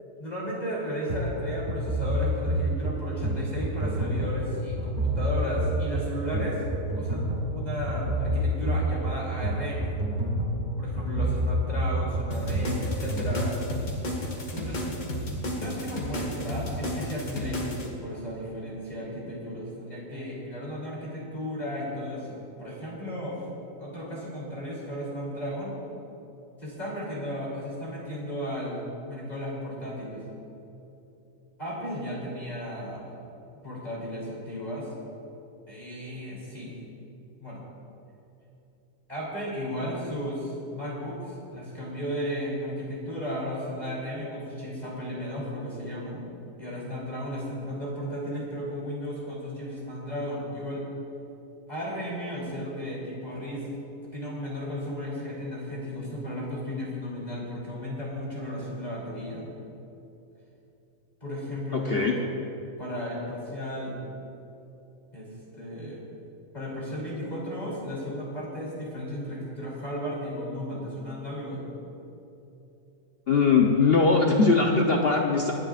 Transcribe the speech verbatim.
Normalmente realiza la entrega de procesadores de arquitectura por ochenta y seis para servidores y computadoras, y los celulares usan una arquitectura llamada A R M, por ejemplo los Snapdragon, Snapdragon, etcétera. La única oportunidad es que se diferencia por esa diferencia de arquitecturas, ya que crear una nueva arquitectura y todo eso. Por ejemplo, otro caso contrario es que ahora Snapdragon se está metiendo, se está metiendo al mercado de las portátiles. Apple ya tenía portátiles antiguas. Eh, sí, bueno. Apple igual sus MacBooks las cambió de arquitectura, ahora son A R M con sus chips Apple M dos, creo que se llaman. Y ahora Snapdragon está entrando portátiles pero con Windows con sus chips Snapdragon. Igual A R M al ser de tipo RISC tiene un menor consumo energético. Esto para laptops viene fenomenal porque aumenta mucho la duración de la batería. Por ejemplo, okay. para el parcial este, para el parcial veinticuatro horas, la segunda parte es diferencia entre arquitectura Harvard y volumen. ¿Te suena algo? Mm, no, yo la verdad para empezar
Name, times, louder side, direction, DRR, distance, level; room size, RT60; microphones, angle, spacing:
voice 1, 0.2-6.6 6.9-10.0 10.8-13.6 14.5-14.8 15.5-23.4 23.8-25.7 26.6-30.2 31.6-33.0 33.6-34.9 35.7-36.7 37.4-37.6 39.1-46.3 46.6-50.8 51.7-53.7 54.1-59.5 61.2-62.1 62.8-64.0 65.1-66.0 66.5-71.6, equal, 30° left, -6 dB, 3.2 m, -34 dB
sound 1, 1.1-13.5, right 1 dB, 35° right, 1.3 m, -29 dB
sound 2, 12.3-17.9, equal, 75° left, 2.2 m, -33 dB
voice 2, 61.7-62.1 73.3-75.5, left 4 dB, 50° left, 0 dB, 0.9 m, -21 dB
25.5 x 10.5 x 2.5 m, 2.9 s
omnidirectional pair, 1.5 m